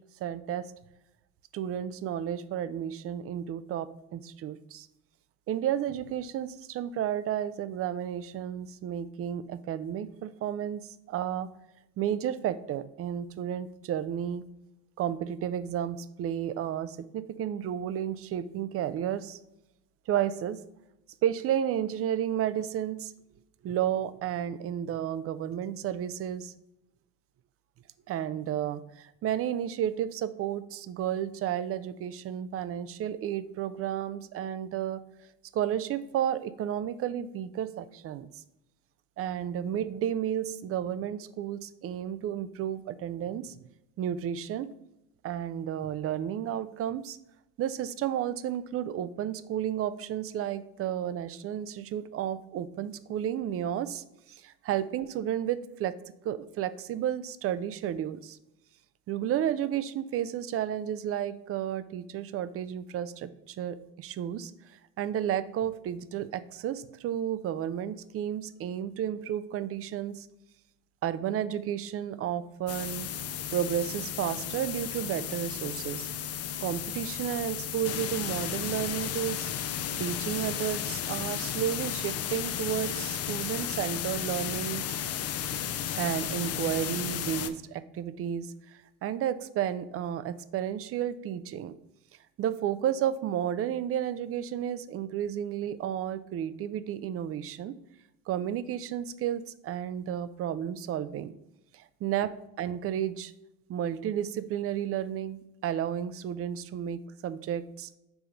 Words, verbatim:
sa- test students' knowledge for admission into top institutes. India's education system prioritizes examinations, making academic performance a major factor in student journey. Competitive exams play a significant role in shaping careers choices, especially in engineering, medicines, law, and in the government services. And uh, many initiatives supports girl child education, financial aid programs, and uh, scholarship for economically weaker sections. And midday meals, government schools aim to improve attendance, nutrition, and uh, learning outcomes. The system also include open schooling options like the National Institute of Open Schooling (N I O S), helping students with flexi- flexible study schedules. Rural education faces challenges like uh, teacher shortage, infrastructure issues, and the lack of digital access through government schemes aim to improve conditions. Urban education often progresses faster due to better resources, competition, and exposure to modern learning tools. Teaching methods are slowly shifting towards student centered learning and inquiry based activities and expen- uh, experiential teaching. The focus of modern Indian education is increasingly on creativity, innovation, communication skills, and uh, problem solving. N A P encourage multidisciplinary learning, allowing students to make subjects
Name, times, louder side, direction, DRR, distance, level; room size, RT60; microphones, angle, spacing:
voice 1, 0.2-0.7 1.5-4.9 5.5-11.5 12.0-14.4 15.0-19.4 20.1-20.6 21.2-23.1 23.6-26.5 28.1-35.0 35.5-38.3 39.2-43.6 44.0-44.7 45.2-47.2 47.6-56.0 56.2-58.4 59.1-70.3 71.0-73.1 73.5-76.1 76.6-79.5 80.0-84.9 85.9-91.7 92.4-97.8 98.3-101.3 101.7-103.3 103.7-107.9, right 10 dB, 40° right, 15 dB, 0.4 m, -32 dB
sound 1, 72.7-87.5, left 9 dB, 40° left, 0.5 m, -34 dB
4.8 x 3.7 x 5.3 m, 0.88 s
hypercardioid pair, 70°, 37 cm